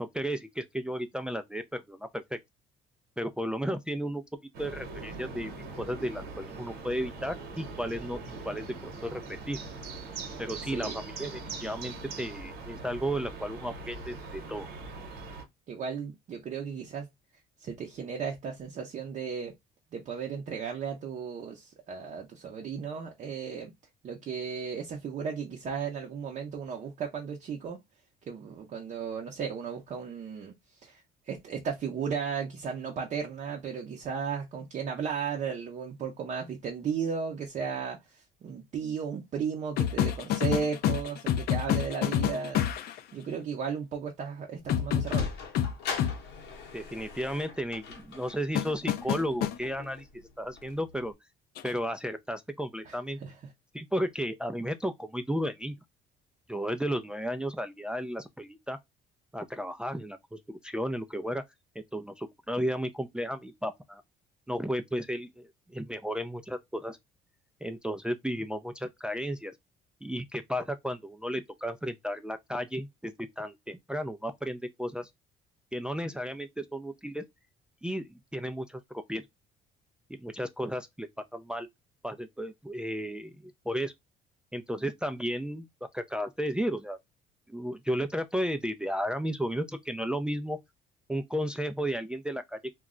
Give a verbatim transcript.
No quiere decir que es que yo ahorita me las dé de persona perfecta, pero por lo menos tiene uno un poquito de referencias de, de cosas de las cuales uno puede evitar y cuáles no, y cuáles de pronto repetir. Pero sí, la familia efectivamente te, es algo de lo cual uno aprende de todo. Igual yo creo que quizás se te genera esta sensación de, de poder entregarle a tus, a tus sobrinos eh, lo que esa figura que quizás en algún momento uno busca cuando es chico, que cuando, no sé, uno busca un est- esta figura quizás no paterna, pero quizás con quien hablar, algo un poco más distendido, que sea un tío, un primo que te dé consejos, el que te hable de la vida. Yo creo que igual un poco estás, estás tomando ese rol. Definitivamente, ni, no sé si sos psicólogo, qué análisis estás haciendo, pero, pero acertaste completamente. Sí, porque a mí me tocó muy duro de niño. Yo desde los nueve años salía de la escuelita a trabajar en la construcción, en lo que fuera. Entonces nos ocurrió una vida muy compleja. Mi papá no fue pues el, el mejor en muchas cosas, entonces vivimos muchas carencias. ¿Y qué pasa cuando uno le toca enfrentar la calle desde tan temprano? Uno aprende cosas que no necesariamente son útiles y tiene muchos tropiezos y muchas cosas le pasan mal eh, por eso. Entonces también lo que acabaste de decir, o sea, yo, yo le trato de, de, de dar a mis sobrinos, porque no es lo mismo un consejo de alguien de la calle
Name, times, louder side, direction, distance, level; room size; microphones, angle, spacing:
voice 1, 0.0-2.4 3.2-4.2 4.6-5.5 5.8-9.6 10.4-14.7 46.7-51.1 51.6-53.2 53.7-55.7 56.5-58.8 59.3-61.4 61.9-64.0 64.5-67.0 67.6-69.5 70.0-75.1 75.7-77.2 77.8-79.2 80.2-81.7 82.0-83.9 84.5-85.7 85.9-87.0 87.5-90.6 91.1-92.8, equal, 5° right, 0.3 m, -34 dB
sound 1, 4.5-15.4, right 3 dB, 75° right, 0.9 m, -41 dB
voice 2, 15.7-17.1 17.6-19.5 19.9-23.7 24.0-27.8 28.3-30.5 30.8-31.0 31.3-45.3 52.9-53.3, right 6 dB, 45° right, 0.6 m, -35 dB
sound 2, 39.8-43.0 44.7-46.2 48.5-49.6 51.6-51.8, left 10 dB, 70° left, 0.4 m, -28 dB
Sliding door, 44.6-51.1, left 5 dB, 90° left, 0.8 m, -42 dB
2.3 x 2.0 x 3.6 m
cardioid pair, 110°, 17 cm